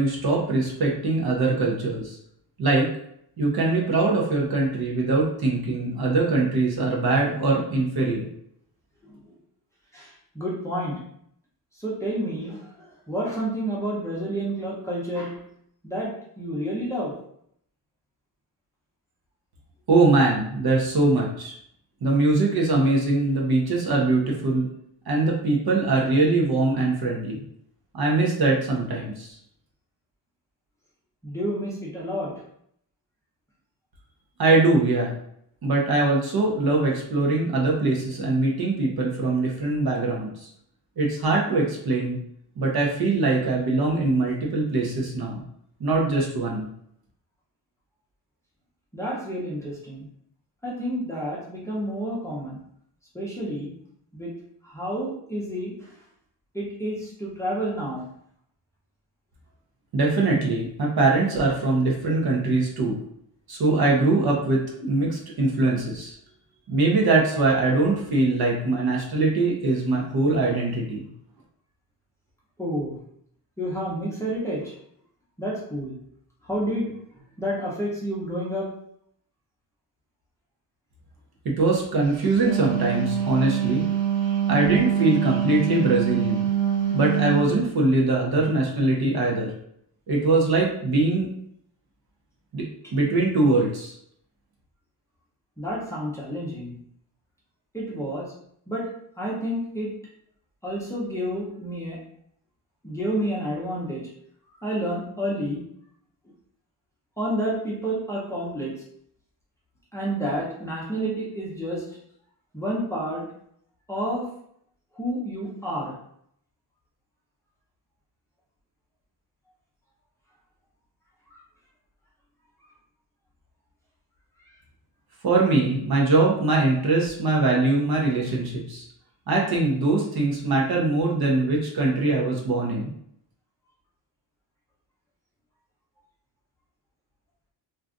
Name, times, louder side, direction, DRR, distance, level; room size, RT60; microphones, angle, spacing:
voice 1, 0.0-2.2 2.6-2.9 3.4-8.3 19.9-21.5 22.0-24.7 25.1-27.4 27.9-29.4 34.4-35.1 35.6-40.5 41.0-42.2 42.6-45.4 45.8-46.7 59.9-62.9 63.5-66.2 66.7-71.1 81.4-83.8 84.5-86.4 86.9-89.5 90.1-91.3 92.5-92.6 92.9-93.9 125.2-128.8 129.3-132.9, right 3 dB, 55° right, -2 dB, 0.7 m, -22 dB
voice 2, 9.9-11.0 11.7-15.4 15.8-17.1 31.2-32.3 48.9-50.1 50.6-52.6 53.1-53.7 54.1-54.3 54.6-55.9 56.5-58.1 72.6-73.0 73.6-74.7 75.4-76.0 76.4-76.9 77.4-78.7 95.6-96.8 97.7-98.3 98.7-98.9 99.2-99.9 100.6-102.0 102.8-104.1 104.6-105.6 107.2-108.7 109.9-111.8 112.5-113.2 113.9-114.3 114.9-116.0 121.3-121.4 124.5-124.6, equal, 5° left, -6 dB, 0.7 m, -29 dB
Wind instrument woodwind instrument, 82.2-87.5, right 9 dB, 80° right, 0.9 m, -25 dB
2.6 x 2.3 x 3.6 m, 0.70 s
wide cardioid pair, 170°, 45 cm